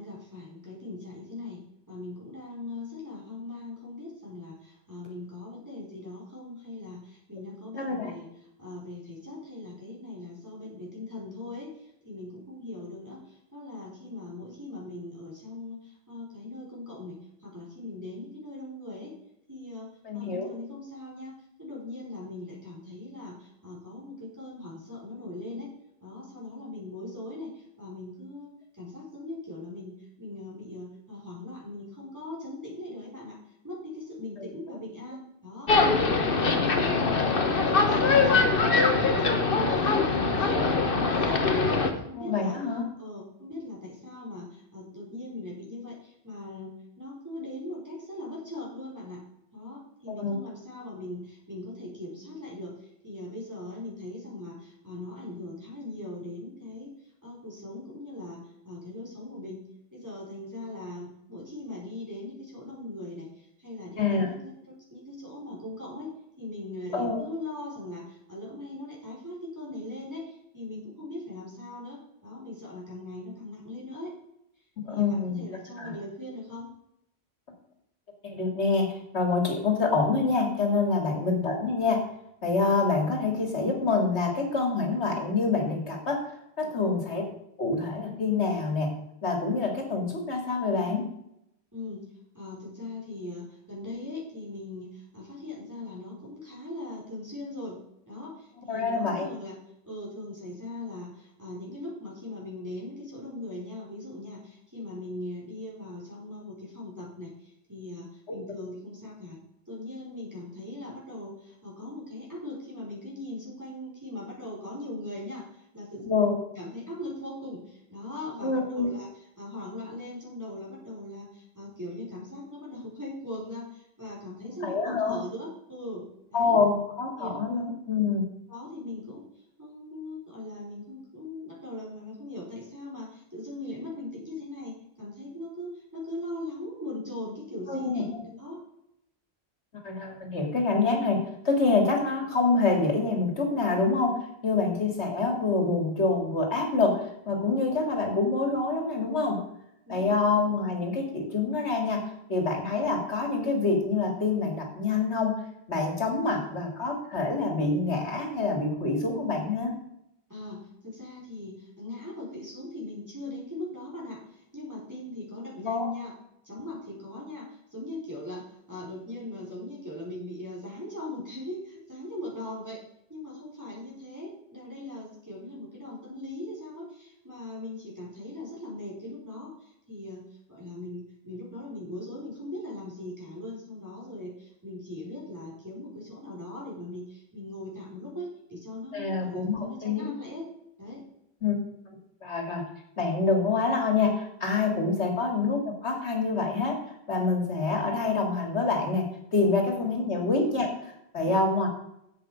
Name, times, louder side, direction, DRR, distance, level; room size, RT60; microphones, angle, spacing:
voice 1, 0.0-1.6 1.9-8.3 8.6-19.1 19.5-25.7 26.0-33.4 33.6-41.4 41.9-42.6 43.0-49.2 49.5-52.7 53.0-56.9 57.2-58.4 58.6-59.6 59.9-66.1 66.4-74.1 74.9-76.7 81.0-81.1 86.7-87.0 91.7-92.1 92.3-97.8 98.0-99.5 99.8-109.4 109.7-115.5 115.7-116.0 116.5-119.1 119.4-126.0 126.3-126.6 127.2-127.6 128.5-129.2 129.6-138.0 138.4-138.6 149.9-150.2 156.2-156.5 160.3-166.1 166.4-172.8 173.1-179.5 179.9-180.2 180.5-190.4 190.8-191.0 199.7-200.1 201.2-201.5, left 2 dB, 15° right, -6 dB, 4.5 m, -40 dB
voice 2, 7.8-8.1 20.0-20.5 42.1-42.8 50.1-50.4 64.0-64.3 66.9-67.2 74.8-75.5 75.8-75.9 78.2-78.9 79.1-82.0 82.4-86.2 86.6-87.3 87.6-88.9 89.2-91.1 98.7-99.3 108.3-108.4 116.0-116.4 118.4-118.9 124.6-125.2 126.3-128.3 137.7-138.3 139.7-144.2 144.4-149.4 149.9-152.0 152.3-155.4 155.7-159.7 165.7-165.9 188.9-190.1 191.4-191.6 192.2-192.6 193.0-196.8 197.1-201.7, left 4 dB, 85° left, 3 dB, 2.4 m, -26 dB
sound 1, 35.7-41.9, left 4 dB, 55° left, 1.4 m, -23 dB
10.5 x 7.7 x 5.0 m, 0.78 s
omnidirectional pair, 1.1 m